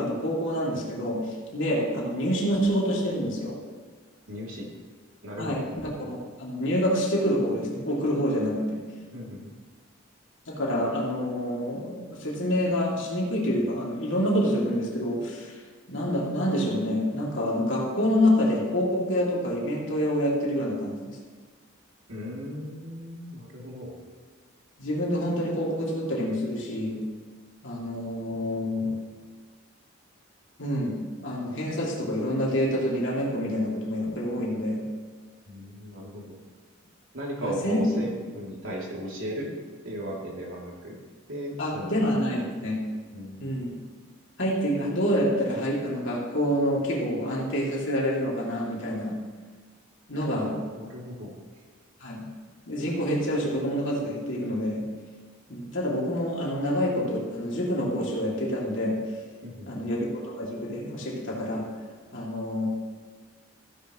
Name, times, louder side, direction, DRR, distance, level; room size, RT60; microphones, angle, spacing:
voice 1, 0.0-3.6 5.4-8.9 10.5-15.6 15.9-21.2 24.8-27.0 27.6-28.9 30.6-34.9 37.4-38.0 41.6-42.8 43.4-43.8 44.4-49.2 50.1-50.6 52.0-52.3 52.7-54.8 55.5-59.0 59.7-61.7 62.1-62.7, equal, 60° left, -3 dB, 2.9 m, -27 dB
voice 2, 4.3-4.7 5.2-5.6 9.1-9.4 22.1-23.9 28.3-29.0 35.5-36.3 37.1-39.5 39.8-40.9 41.3-42.0 43.1-43.5 50.4-51.3 59.4-59.8, equal, 75° right, -3 dB, 3.1 m, -36 dB
15.5 x 10.5 x 3.2 m, 1.5 s
head